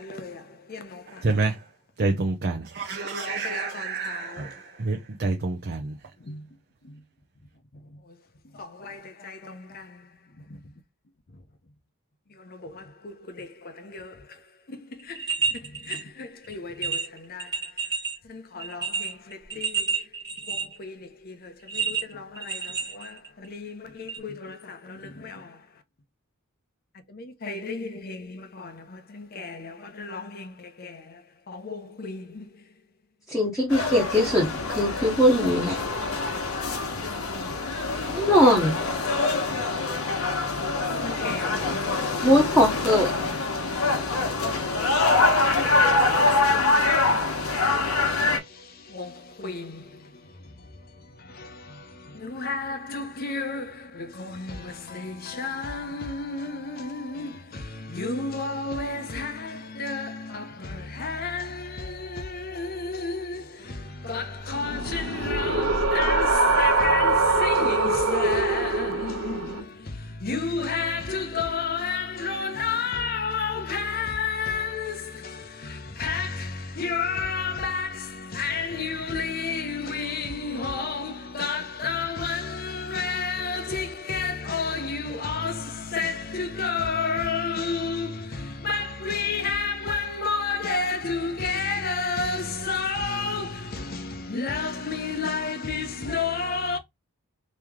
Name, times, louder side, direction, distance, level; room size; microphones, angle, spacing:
voice 1, 0.0-1.3 3.0-4.7 6.2-6.5 6.8-7.0 7.7-8.2 8.5-10.7 11.3-11.4 12.3-17.9 18.2-20.1 20.4-25.7 27.1-32.7 37.1-37.7 40.9-42.3 45.5-96.8, left 4 dB, 45° left, 0.7 m, -32 dB
voice 2, 1.1-1.6 2.0-5.9, right 3 dB, 45° right, 0.6 m, -28 dB
sound 1, 15.0-16.0 16.4-16.5 16.8-18.2 18.6-20.8 21.7-23.5 24.1-24.2, right 5 dB, 20° right, 1.2 m, -29 dB
voice 3, 33.3-35.8 38.1-38.7 42.2-43.1, equal, ahead, 0.9 m, -20 dB
sound 2, 33.7-48.4, left 3 dB, 75° left, 1.1 m, -24 dB
sound 3, 64.5-69.6, right 3 dB, 80° right, 1.5 m, -23 dB
3.1 x 2.9 x 3.5 m
head